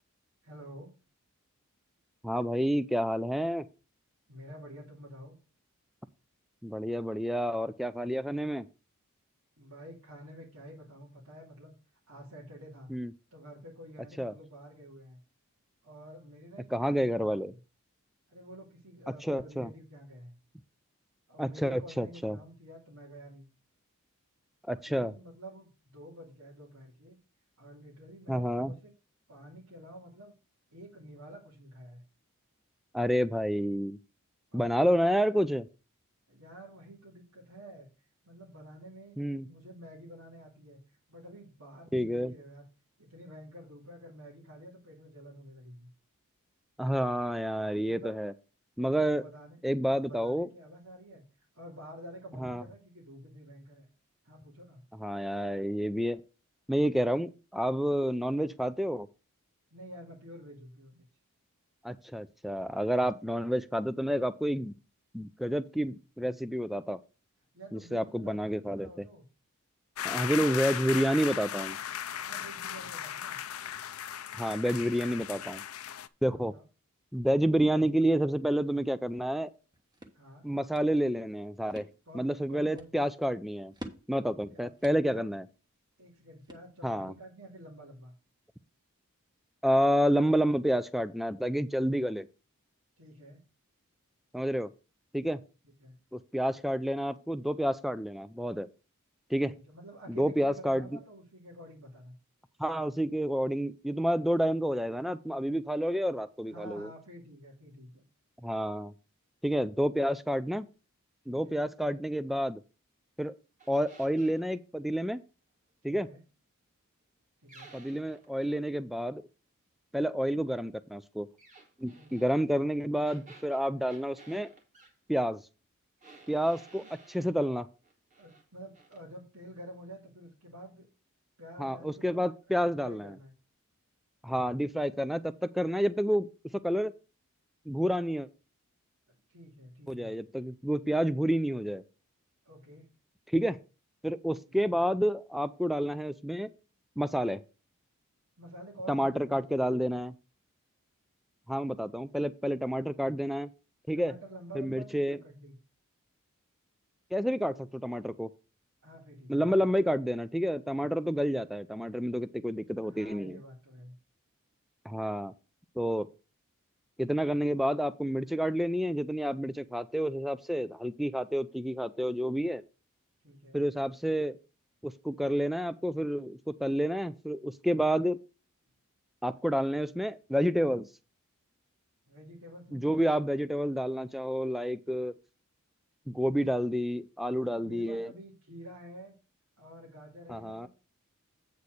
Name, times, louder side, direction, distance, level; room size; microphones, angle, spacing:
voice 1, 0.4-0.9 4.3-5.4 9.6-11.8 12.1-12.9 13.3-15.2 15.8-17.6 18.3-20.4 21.3-23.5 24.7-27.2 27.6-28.9 29.3-30.3 30.7-32.0 34.5-35.1 36.3-37.9 38.2-39.2 39.4-42.6 43.0-45.9 47.8-48.2 48.8-49.6 50.0-53.9 54.2-54.8 59.7-61.1 67.5-68.5 68.8-69.2 72.2-73.4 76.3-76.6 80.1-80.5 82.1-83.1 84.5-84.7 85.0-85.3 86.0-88.1 93.0-93.4 95.6-96.0 99.5-102.2 106.5-108.0 111.3-111.6 115.8-116.2 117.4-117.7 122.0-122.3 126.8-127.0 128.2-130.9 131.4-133.3 139.3-140.1 142.5-142.9 144.4-144.6 148.4-150.0 153.9-155.6 158.8-159.5 162.8-164.0 173.2-173.6 182.1-183.1 187.6-189.1 189.6-190.7, equal, 85° right, 2.3 m, -49 dB
voice 2, 2.2-3.6 6.6-8.7 12.9-13.1 14.2-14.3 16.7-17.5 19.2-19.7 21.4-22.4 24.7-25.1 28.3-28.7 32.9-34.0 34.5-35.7 39.2-39.5 41.9-42.3 46.8-48.3 48.8-49.2 49.6-50.5 52.4-52.6 55.0-56.2 56.7-59.1 61.8-64.7 65.1-67.0 67.7-68.9 70.0-71.7 74.3-75.6 76.2-76.5 77.1-79.5 80.4-81.9 82.1-83.7 84.1-85.4 86.8-87.1 89.6-92.3 94.3-94.7 95.1-95.4 96.1-98.7 99.3-99.5 100.1-100.9 102.6-106.9 108.4-108.9 109.4-110.7 111.3-112.6 113.2-113.3 113.7-115.2 115.8-116.1 117.7-119.2 119.9-121.3 121.8-124.5 125.1-125.4 126.3-126.8 127.1-127.7 131.6-133.1 134.2-136.3 136.6-136.9 137.7-138.3 139.9-141.8 143.3-143.6 144.0-146.5 147.0-147.4 148.9-150.1 151.5-153.5 153.9-154.1 154.5-155.2 157.1-158.3 159.3-163.4 164.9-165.3 165.8-166.1 167.0-172.6 173.5-174.4 174.8-178.2 179.2-180.8 182.7-185.1 186.1-188.1 190.3-190.7, equal, ahead, 0.4 m, -29 dB
sound 1, 70.0-76.1, left 10 dB, 75° left, 0.5 m, -37 dB
sound 2, 79.5-87.1, equal, 20° right, 1.2 m, -52 dB
sound 3, 113.6-114.4 117.5-118.3 121.4-122.3 123.0-124.9 126.0-127.3 127.8-128.4 128.7-129.0, right 4 dB, 35° right, 2.0 m, -55 dB
8.4 x 4.3 x 6.4 m
head